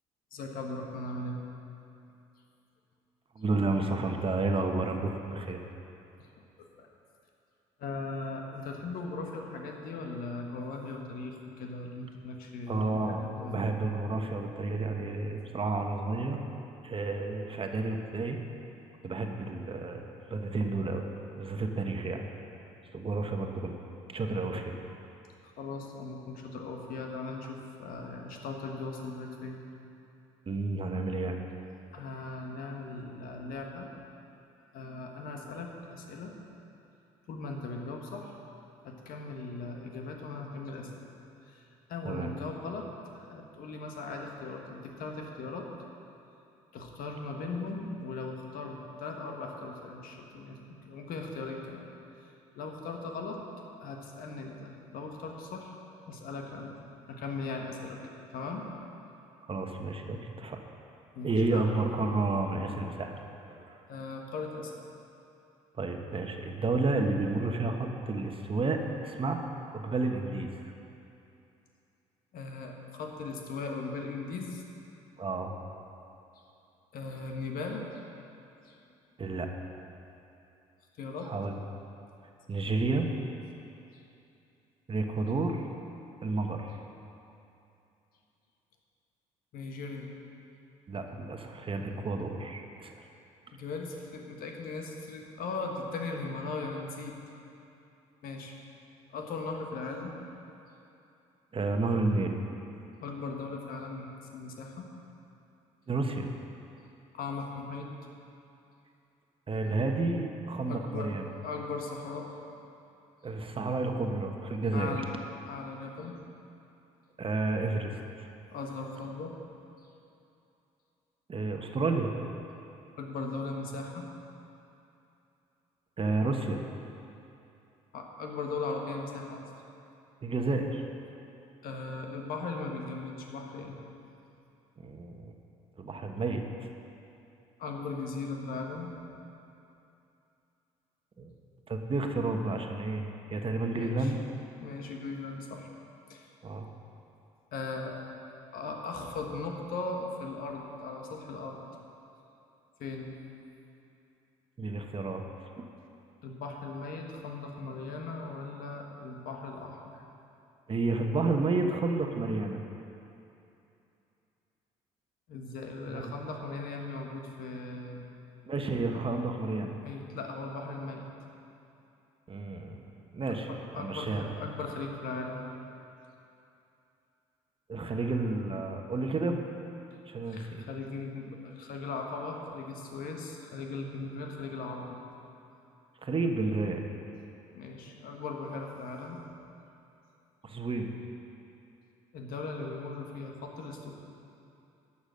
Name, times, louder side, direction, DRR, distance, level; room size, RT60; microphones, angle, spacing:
voice 1, 0.3-1.4 6.8-6.9 7.8-13.6 25.6-29.6 31.9-33.9 34.7-36.3 37.3-38.3 38.8-41.1 41.5-41.6 41.9-42.9 43.1-45.7 46.7-51.8 52.2-53.4 53.8-55.8 56.1-56.7 57.1-58.0 58.3-58.7 61.1-61.6 63.9-64.7 72.3-74.6 76.9-78.0 78.6-78.8 81.0-81.3 89.5-90.1 93.5-97.1 98.2-98.6 99.1-100.1 103.0-104.9 107.1-107.9 110.7-111.1 111.4-112.3 114.7-115.1 115.5-116.2 118.5-119.3 123.0-124.0 127.9-129.5 131.6-133.8 137.6-138.9 143.8-144.1 144.6-145.7 146.1-146.3 147.5-148.0 148.5-151.6 152.8-153.1 156.2-160.0 165.3-168.0 169.6-171.1 173.3-175.5 180.3-185.0 187.5-189.2 192.1-193.9, left 3 dB, 65° left, 2 dB, 1.5 m, -38 dB
voice 2, 3.3-5.6 12.7-16.4 16.8-18.4 19.0-20.0 20.3-21.0 21.4-22.2 22.9-23.7 24.1-24.7 30.5-31.4 42.0-42.3 59.5-60.6 61.2-63.1 63.5-63.8 65.8-69.4 69.7-70.6 75.2-75.5 79.2-79.5 81.2-81.6 82.5-83.1 84.9-85.7 86.2-86.7 90.9-92.9 101.5-102.3 105.9-106.3 109.5-111.3 113.2-115.1 117.2-118.3 121.3-122.1 126.0-126.6 130.2-130.8 134.8-135.3 135.8-136.7 141.2-141.3 141.7-144.2 146.4-146.7 154.6-155.2 155.6-155.7 160.7-162.6 165.9-166.1 168.4-169.8 172.3-172.8 173.1-173.5 173.7-174.3 177.7-179.4 180.1-180.6 186.0-186.8 190.4-191.0, right 3 dB, 35° right, 4 dB, 1.2 m, -31 dB
11.5 x 7.1 x 6.5 m, 2.8 s
hypercardioid pair, 55°, 16 cm